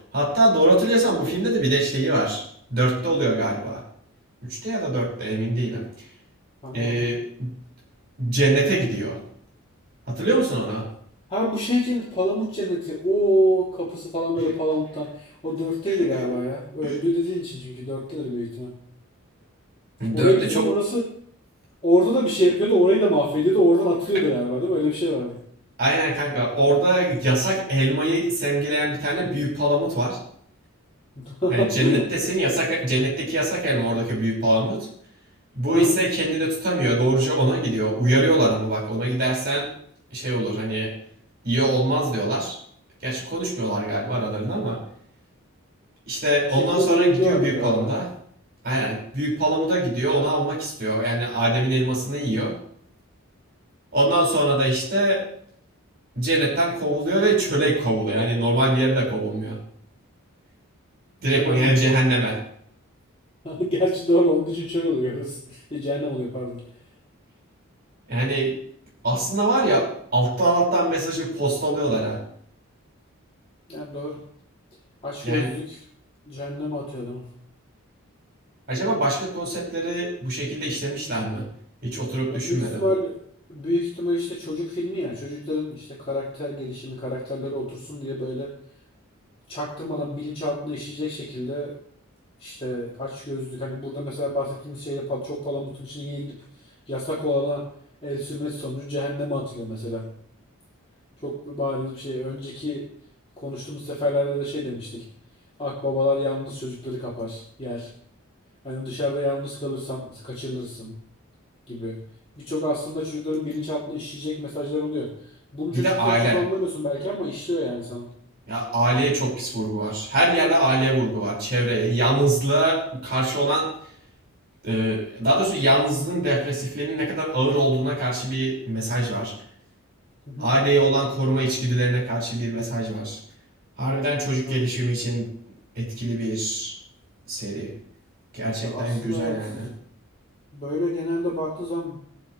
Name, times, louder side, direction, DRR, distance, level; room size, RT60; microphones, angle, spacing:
voice 1, 0.1-2.4 2.7-3.8 4.5-5.8 6.7-7.5 8.2-9.2 10.1-10.8 16.2-16.3 16.8-16.9 20.0-20.6 25.8-30.2 31.5-34.8 35.5-39.7 40.1-40.9 41.4-42.6 43.0-44.8 46.1-48.1 48.6-52.6 53.9-55.2 56.2-59.6 61.2-62.4 68.1-68.6 69.0-72.2 75.2-75.5 78.7-81.4 81.8-82.8 115.7-116.4 118.5-123.7 124.6-129.3 130.4-133.2 133.8-135.3 135.8-136.7 137.3-137.7 138.3-139.7, right 1 dB, 45° right, -4 dB, 5.9 m, -23 dB
voice 2, 6.6-7.1 11.3-18.7 20.1-21.0 21.8-25.4 31.1-32.0 35.6-35.9 46.5-47.9 61.3-61.7 63.4-66.6 73.7-74.2 75.0-75.8 76.3-77.2 82.3-83.2 83.5-88.5 89.5-91.7 92.4-96.4 96.9-97.6 98.0-100.0 101.2-102.8 103.4-105.0 105.6-107.9 108.6-110.9 111.7-112.0 112.4-115.1 115.5-118.1 130.3-130.5 134.4-134.6 138.6-139.7 140.5-142.0, equal, 25° left, -6 dB, 3.1 m, -26 dB
22.0 x 7.5 x 3.4 m, 0.63 s
head